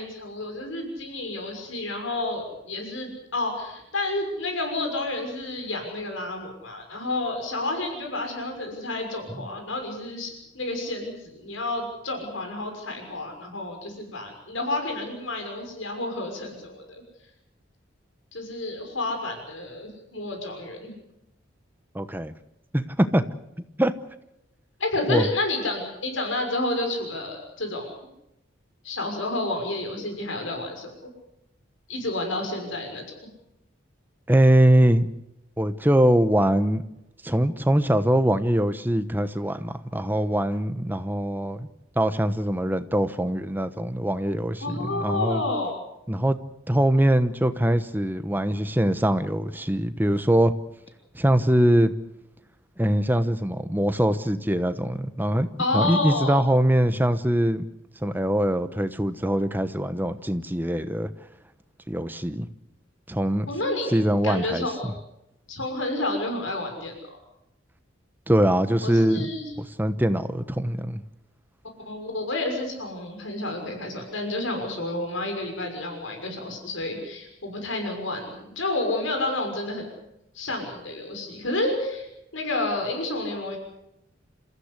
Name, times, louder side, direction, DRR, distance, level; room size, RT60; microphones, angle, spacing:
voice 1, 0.0-17.0 18.3-20.9 24.8-27.9 28.8-30.9 31.9-33.0 44.6-45.8 55.6-56.4 63.5-63.9 64.2-64.9 65.5-67.0 68.8-69.5 71.9-79.9 80.3-82.1 82.3-83.6, left 2 dB, 85° left, 4 dB, 6.3 m, -30 dB
voice 2, 21.9-22.3 22.7-23.2 23.8-23.9 25.1-25.3 34.3-35.1 35.6-36.8 37.2-41.7 42.0-45.4 46.1-46.4 46.7-50.5 51.1-51.9 52.8-55.5 55.7-57.6 58.0-61.1 61.9-62.5 63.1-63.5 63.9-64.9 68.3-69.3 69.8-71.0, right 1 dB, 10° right, 11 dB, 1.1 m, -22 dB
28.0 x 15.0 x 8.4 m, 0.86 s
head